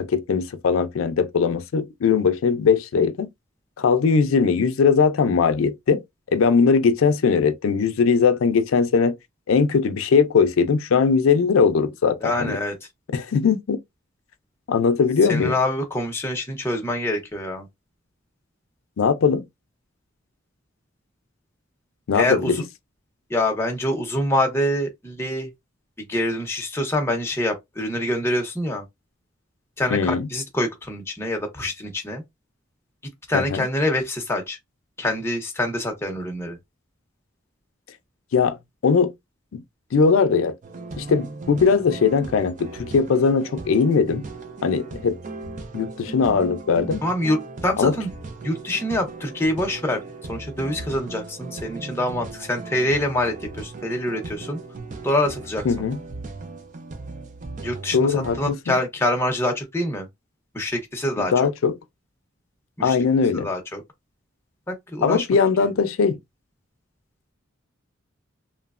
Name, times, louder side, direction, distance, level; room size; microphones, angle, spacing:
voice 1, 0.0-3.3 3.8-6.0 6.3-9.1 9.5-12.6 13.1-13.8 14.7-15.5 19.0-19.4 22.1-22.6 29.9-30.3 33.3-33.7 38.3-38.6 38.8-39.1 39.5-39.6 39.9-40.6 41.0-44.2 44.6-45.2 45.7-47.0 47.8-48.0 55.7-56.0 57.9-58.8 61.2-61.7 62.8-63.5 65.0-66.2, left 5 dB, 80° left, 0.4 m, -20 dB
voice 2, 12.2-12.7 15.3-17.7 22.1-22.6 23.3-25.5 26.0-28.8 29.8-32.2 33.3-34.6 35.0-36.6 47.0-48.1 48.4-50.0 50.3-54.6 55.0-55.6 57.6-60.1 60.5-61.3 62.8-63.0 63.3-63.8 64.7-65.3 65.6-65.7, left 1 dB, 15° left, 0.7 m, -25 dB
sound 1, 40.6-58.5, right 3 dB, 40° right, 0.5 m, -37 dB
3.0 x 2.0 x 2.4 m
head